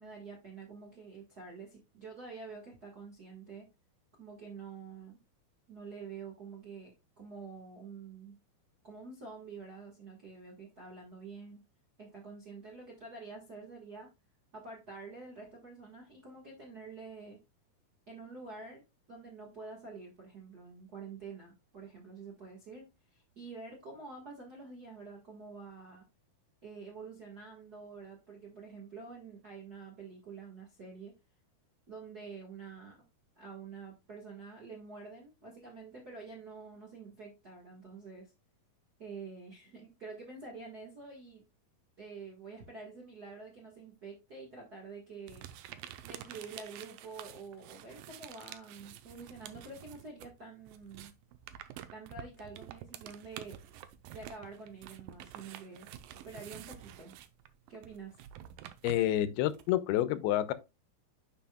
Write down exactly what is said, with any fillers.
me daría pena como que echarle. Si yo todavía veo que está consciente, como que no, no le veo como que como un, como un zombie, ¿verdad? Sino que veo que está hablando bien, está consciente. Lo que trataría de hacer sería apartarle del resto de personas y como que tenerle en un lugar donde no pueda salir, por ejemplo, en cuarentena, por ejemplo, si se puede decir, y ver cómo van pasando los días, ¿verdad? Cómo va eh, evolucionando, ¿verdad? Porque, por ejemplo, en, hay una película, una serie, donde una, a una persona le muerden, básicamente, pero ella no, no se infecta, ¿verdad? Entonces, eh, creo que pensaría en eso y eh, voy a esperar ese milagro de que no se infecte y tratar de que de incluirla al grupo o, o ver cómo va evolucionando. Creo que no sería tan, tan radical con mi decisión de, de acabar con ella nomás, sino que esperaría un poquito. ¿Qué opinas? Eh, yo no creo que pueda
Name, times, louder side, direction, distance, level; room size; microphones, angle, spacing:
voice 1, 0.0-3.7 4.2-5.2 5.7-8.4 8.8-11.6 12.0-14.1 14.5-17.4 18.1-26.1 26.6-31.1 31.9-33.0 33.3-38.3 39.0-41.4 42.0-45.4 46.0-51.1 51.9-53.6 54.1-55.9 56.2-57.1 57.7-58.1, right 4 dB, 50° right, 1.1 m, -48 dB
sound 1, 45.3-50.4 50.6-59.7, right 11 dB, 80° right, 2.2 m, -49 dB
voice 2, 58.8-60.5, left 13 dB, 90° left, 2.6 m, -29 dB
10.0 x 5.7 x 2.3 m
omnidirectional pair, 4.4 m